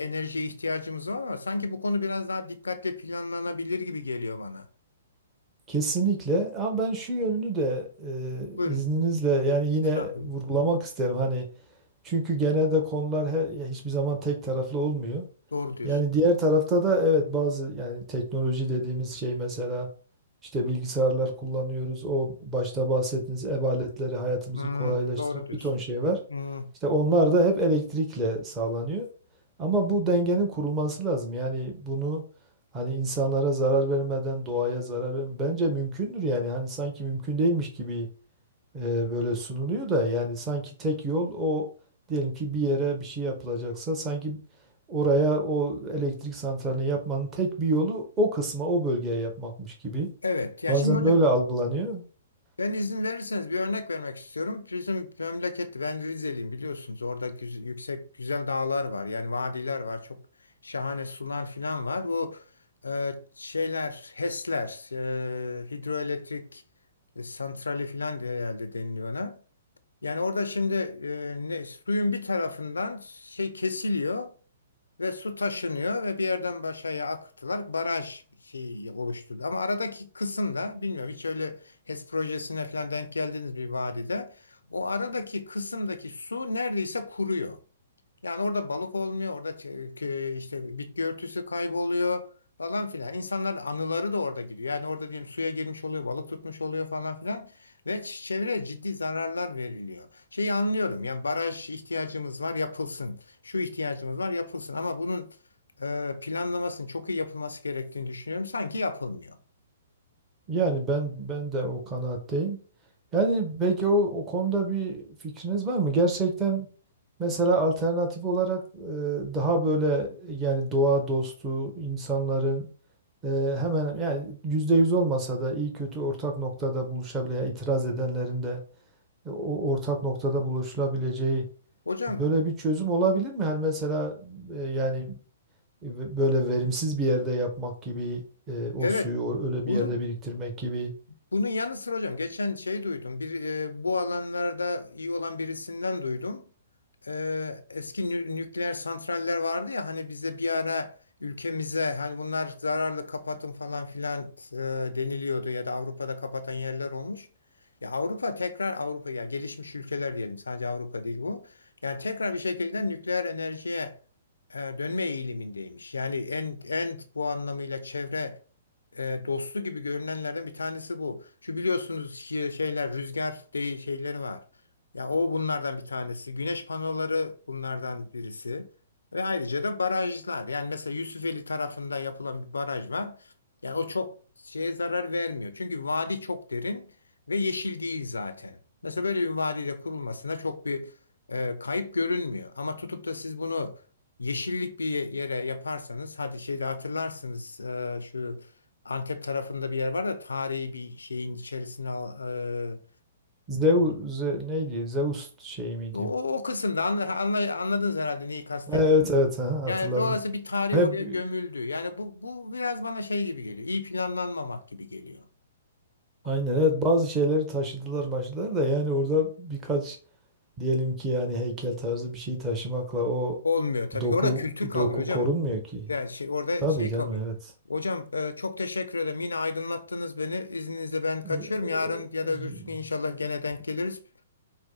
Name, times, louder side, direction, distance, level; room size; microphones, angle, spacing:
voice 1, 0.0-4.7 8.6-8.8 10.0-10.3 15.5-16.0 24.5-25.7 26.3-26.7 50.2-51.2 52.6-60.2 60.6-62.4 62.8-66.6 67.2-69.4 70.0-74.3 75.0-87.6 88.2-92.3 92.6-105.4 105.8-109.4 131.9-132.2 138.8-139.1 139.6-140.0 141.3-146.5 147.0-150.9 151.2-157.3 157.8-161.5 161.8-164.0 164.5-168.4 168.9-174.4 174.9-178.7 179.1-183.2 183.6-184.2 184.4-186.9 187.3-190.9 191.3-193.8 194.2-198.5 198.8-202.8 203.5-203.8 205.9-208.8 209.7-215.3 223.4-225.3 225.9-227.2 227.7-234.0, left 3 dB, 85° left, 0.6 m, -31 dB
voice 2, 5.7-11.5 12.0-15.2 15.8-19.9 20.5-26.2 26.8-29.1 29.6-32.2 32.7-38.1 38.7-41.7 42.1-44.4 44.9-50.1 50.7-52.0 110.5-112.6 113.1-116.7 117.2-122.7 123.2-128.6 129.2-131.4 132.1-135.1 135.8-140.9 203.5-206.1 208.7-210.2 210.7-211.2 216.2-220.0 220.6-223.4 223.9-225.9 226.6-227.3 231.2-232.6, right 1 dB, 20° right, 1.2 m, -27 dB
5.0 x 2.2 x 4.0 m
hypercardioid pair, 125°, 0 cm